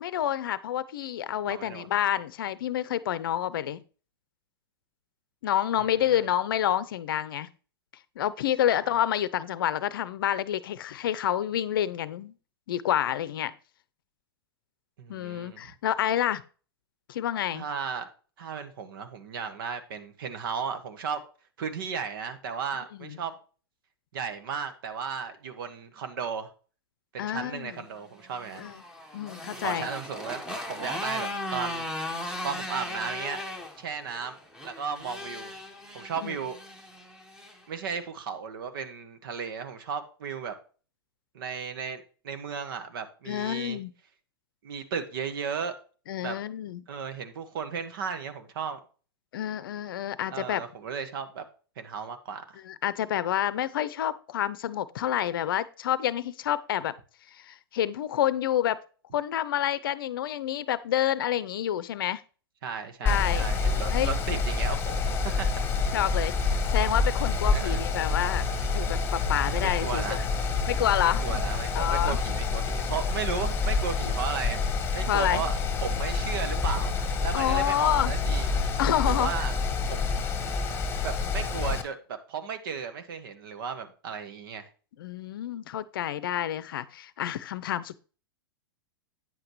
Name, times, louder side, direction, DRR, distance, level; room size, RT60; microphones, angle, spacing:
voice 1, 0.0-3.8 5.4-7.5 8.2-12.3 12.7-13.5 15.1-16.4 17.1-17.6 23.0-23.2 27.2-27.8 28.6-28.7 29.1-29.9 36.2-36.4 43.3-43.9 46.1-46.8 49.3-50.6 52.6-56.9 57.3-58.8 59.1-62.2 63.0-63.5 63.9-64.1 65.9-68.5 68.7-70.3 70.7-71.4 71.7-72.2 75.1-75.4 77.3-78.1 78.8-79.3 85.0-88.0, left 11 dB, 65° left, 17 dB, 0.6 m, -28 dB
voice 2, 1.5-1.9 5.8-6.2 15.0-15.7 17.5-18.1 18.4-21.2 21.6-23.4 24.1-26.5 27.1-28.7 29.5-30.4 30.7-31.9 32.4-33.4 33.8-34.4 34.6-35.5 35.9-36.6 37.7-40.5 41.3-43.8 44.6-45.7 46.2-46.4 46.9-48.8 50.3-51.4 51.8-52.6 62.6-65.6 67.5-67.8 69.5-70.3 71.0-74.6 74.9-76.9 77.2-78.5 79.0-79.5 79.9-80.2 81.0-84.7, right 6 dB, 60° right, 9 dB, 1.5 m, -35 dB
Motorcycle, 28.2-37.6, left 1 dB, 5° right, 1.6 m, -37 dB
Mechanical fan, 63.1-81.8, left 4 dB, 20° left, 1.5 m, -27 dB
9.4 x 7.8 x 3.1 m, 0.37 s
hypercardioid pair, 110°, 13 cm